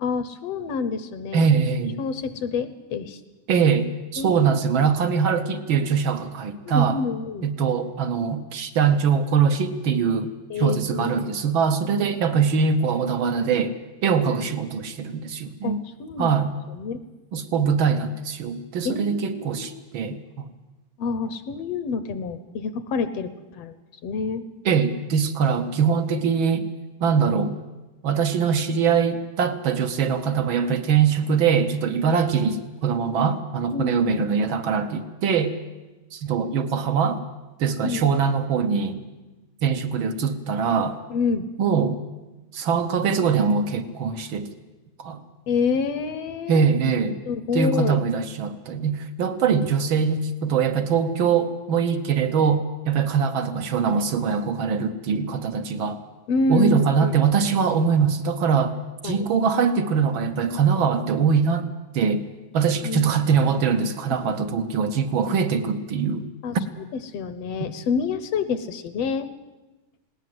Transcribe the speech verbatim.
ああ、そうなんですえね。え、小説ででしええ、ええ、うん、そうなんですよ。村上春樹っていう著者が書いうん、うた、ん、うん。えっと、あの、騎士団長殺しっていう小説があるんええですが、それでやっぱり主人公は小田原で絵を描く仕事をしてるんですよあ、ね。そうなんではすね。い。そこ舞台なんですよ。で、それで結ええ構知って、ああ、そういうのでも描かれてることあるんですね。ええ、ですから基本的に、なんだろう。私の知り合いだった女性の方もやっぱり転職で、ちょっと茨城にこのまま、あの、骨埋めるの嫌だからって言って、ちょっと横浜ですか、うん、湘南の方に転職で移ったら、うん。もうさんかげつごにはもう結婚しててとか、えええ、ええ、すっていう方もいごい。らっしゃったりね。やっぱり女性に聞くと、やっぱり東京もいいけれど、やっぱり神奈川とか湘南もすごい憧れるっていう方たちがう多いのかなってん。私は思います。だからはい。人口が入ってくるのがやっぱり神奈川って多いなって、私ちょっとうん。勝手に思ってるんです。神奈川と東京は人口が増えていくっていう。あ、そうですよね。住みやすいですしね。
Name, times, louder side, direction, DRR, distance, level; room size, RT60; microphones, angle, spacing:
voice 1, 0.0-1.4 2.0-3.2 4.2-4.9 6.7-7.5 10.5-11.2 15.6-16.4 16.7-17.0 18.9-19.8 21.0-23.8 24.0-24.5 33.7-34.3 37.8-38.2 41.1-41.5 45.5-46.6 47.3-48.0 56.3-57.2 59.0-59.3 62.8-63.2 64.2-64.3 66.4-66.6 66.9-69.3, left 5 dB, 70° left, 12 dB, 1.7 m, -28 dB
voice 2, 1.3-2.0 3.5-7.0 7.4-10.3 10.6-15.8 16.2-16.6 17.3-20.2 24.6-26.7 27.0-27.6 28.0-35.6 36.1-37.2 37.6-39.0 39.6-41.0 41.6-42.0 42.5-44.5 45.0-45.2 46.5-47.2 47.5-56.0 56.5-58.7 59.0-61.7 61.9-62.2 62.5-66.3, right 6 dB, 65° right, 10 dB, 1.3 m, -22 dB
20.0 x 18.0 x 7.8 m, 1.2 s
omnidirectional pair, 3.4 m